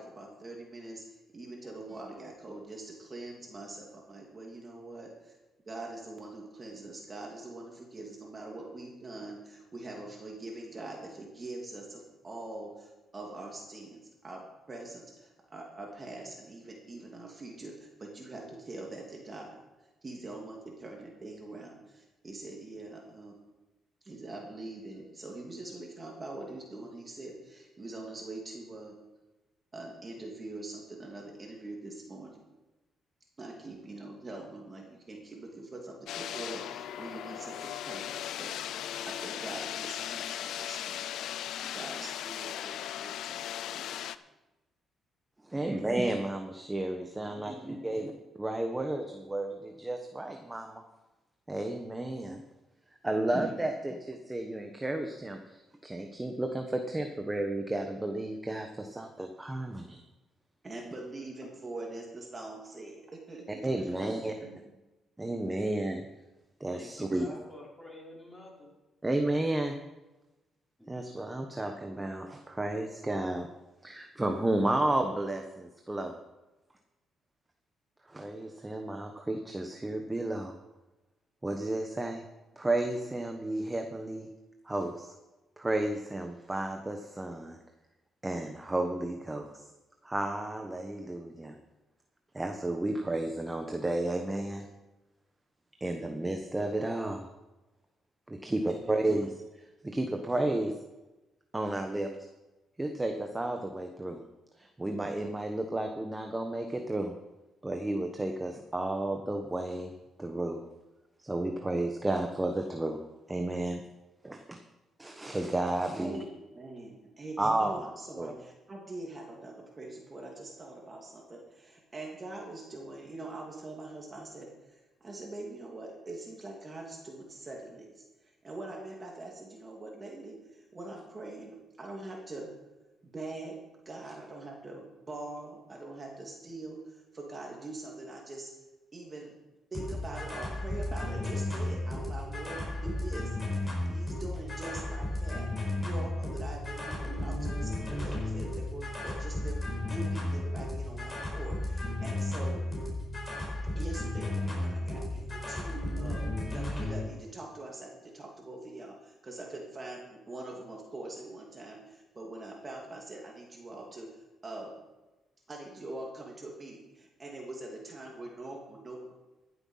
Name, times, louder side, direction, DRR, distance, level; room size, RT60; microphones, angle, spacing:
voice 1, 0.0-5.4 5.7-14.4 14.7-19.6 20.0-23.3 24.0-29.0 29.7-32.4 33.4-38.5 39.0-41.5 41.7-43.4 43.7-44.1 60.6-63.9 64.4-64.5 115.9-116.3 116.5-132.5 133.0-133.6 133.8-138.5 138.9-139.4 139.7-152.6 153.7-164.1 164.4-164.7 165.5-169.1, right 2 dB, 30° right, -1 dB, 2.8 m, -44 dB
sound 1, 36.1-44.2, left 11 dB, 80° left, 0.5 m, -38 dB
voice 2, 45.4-48.1 48.4-50.8 51.5-52.4 53.0-60.0 63.6-64.3 65.2-66.0 66.6-67.3 69.0-69.8 70.9-73.5 73.8-76.2 78.1-80.6 81.4-82.2 82.6-84.3 84.6-85.1 85.6-87.6 88.2-89.6 90.0-91.6 92.3-94.7 95.8-97.3 98.3-99.3 99.8-100.7 101.5-102.1 102.8-104.2 104.6-107.1 107.6-109.9 110.2-110.6 111.2-113.8 114.2-114.6 115.0-116.2 117.4-117.8 118.2-118.3, right 1 dB, 15° right, 4 dB, 1.1 m, -32 dB
voice 3, 47.3-48.1 53.0-53.7 64.0-64.6 66.7-68.7 70.8-70.9 98.4-99.1, equal, 5° left, -4 dB, 5.3 m, -49 dB
sound 2, 139.7-157.1, left 1 dB, 25° left, 5.4 m, -34 dB
14.5 x 8.0 x 5.7 m, 1.1 s
cardioid pair, 90°, 0 cm